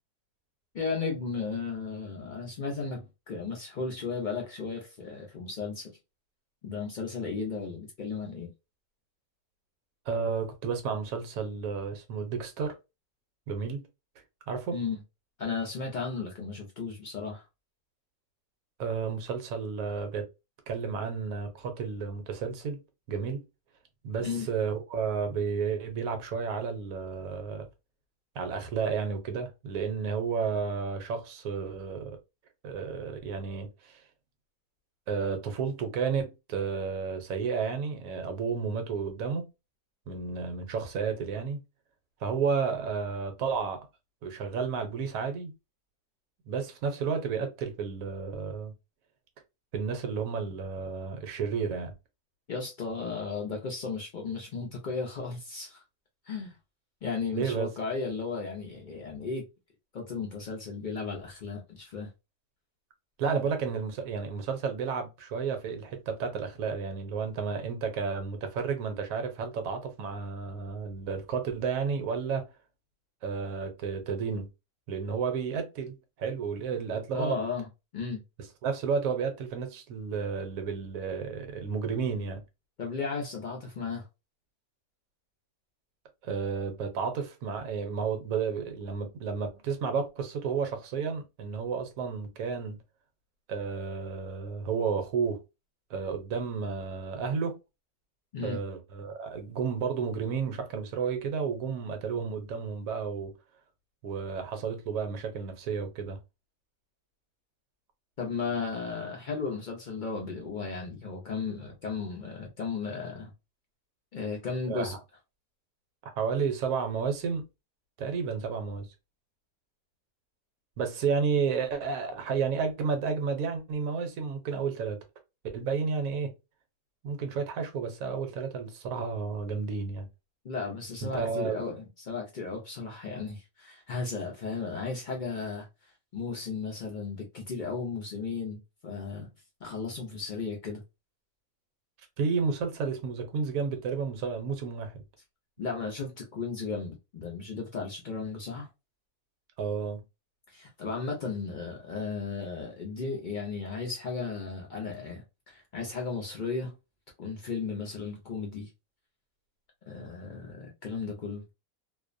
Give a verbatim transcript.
يا نجم، آه، أنا سمعت إنك مسحول شوية بقالك شوية في في مسلسل. ده مسلسل إيه ده ولا بيتكلم عن إيه؟ آه كنت بسمع مسلسل آه اسمه ديكستر. جميل. عارفه. مم. أنا سمعت عنه لكن ما شفتوش بصراحة. آه مسلسل آه بيتكلم عن آه، قاتل متسلسل. جميل. بس مم. آه هو بي بيلعب شوية على ال آه، على الأخلاق يعني وكده، لأن هو شخص آه آه يعني آه طفولته كانت آه سيئة يعني، آه أبوه وأمه ماتوا قدامه من آه من شخص قاتل يعني. فهو آه طلع شغال مع البوليس عادي، بس في نفس الوقت بيقتل في ال- في الناس اللي هم ال- الشريرة يعني. يا اسطى، ده قصة مش مش منطقية خالص. يعني ليه مش بس؟ واقعية، اللي هو يعني يعني إيه؟ قاتل متسلسل بيلعب على الأخلاق، مش فاهم. لا انا بقول لك ان المس... يعني المسلسل بيلعب شوية في الحتة بتاعت الاخلاق، يعني اللي هو انت ما انت كمتفرج ما انتش عارف هل تتعاطف مع القاتل ده يعني، ولا آه ت- تدينه، لان هو بيقتل حلو القتل آه، غلط، آه. مم. بس في نفس الوقت هو بيقتل في الناس اللي بال... المجرمين يعني. طب ليه عايز تتعاطف معاه؟ أه بتعاطف مع إيه، ما هو ب... لما لما بتسمع بقى قصته هو شخصيا، ان هو اصلا كان أه هو واخوه أه قدام أه اهله، مم. أه آه، جم برضو مجرمين مش عارف كانوا بيسرقوا ايه كده، وجم قتلوهم قدامهم بقى و... وحصلت له بقى مشاكل نفسية وكده. طب ما حلو المسلسل ده، هو بي- هو يعني هو كم كم كم آه، كم جزء؟ آه، حوالي سبع مواسم، تقريبا سبع مواسم. بس يعني آه، يعني اجمد اجمد يعني مواسم ممكن اول ثلاثة، الباقيين يعني ايه، ممكن شوية حشو، بس أول ثلاثة الصراحة جامدين يعني. لا بس أنت سبعة كتير أوي، سبعة كتير أوي بصراحة يعني. هذا فاهم، أنا عايز حاجة موسم مثلا بالكتير أوي، موسمين فأخلصهم في السريع كده. في مسلسل اسمه ذا كوينز جامب تقريبا مس- موسم واحد. لا، ما أنا شفت كوينز جامد ده، مش ده بتاع الشطرنج صح؟ اه. طب عامة، آه، آه، دي يعني عايز حاجة. أنا آه، عايز حاجة مصرية، تكون فيلم مثلا كوميدي، آه، الكلام ده كله.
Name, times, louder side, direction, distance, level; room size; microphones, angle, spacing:
voice 1, 0.7-5.9 6.6-8.5 14.7-15.0 15.4-17.5 24.2-24.5 52.5-55.8 56.2-56.5 57.0-59.4 59.9-62.1 77.1-78.2 82.8-84.1 98.3-98.6 108.2-113.3 114.1-115.0 130.4-139.3 139.6-140.8 145.6-148.7 150.5-156.7 157.2-158.7 159.9-161.4, left 4 dB, 80° left, 0.4 m, -35 dB
voice 2, 10.1-12.7 13.5-13.8 14.5-14.7 18.8-20.3 20.7-22.8 23.1-23.4 24.0-27.7 28.4-32.2 32.6-34.0 35.1-39.4 40.1-41.6 42.2-43.8 44.2-45.5 46.5-48.7 49.7-51.9 57.3-57.7 63.2-72.5 73.2-74.5 74.9-77.4 78.6-82.4 86.2-92.8 93.5-95.4 95.9-97.6 98.4-103.3 104.0-106.2 114.7-115.0 116.2-117.4 118.0-118.9 120.8-125.0 125.5-126.3 127.0-130.1 131.0-131.6 142.2-145.0 149.6-150.0, right 5 dB, 70° right, 1.1 m, -32 dB
2.6 x 2.0 x 2.4 m
omnidirectional pair, 1.6 m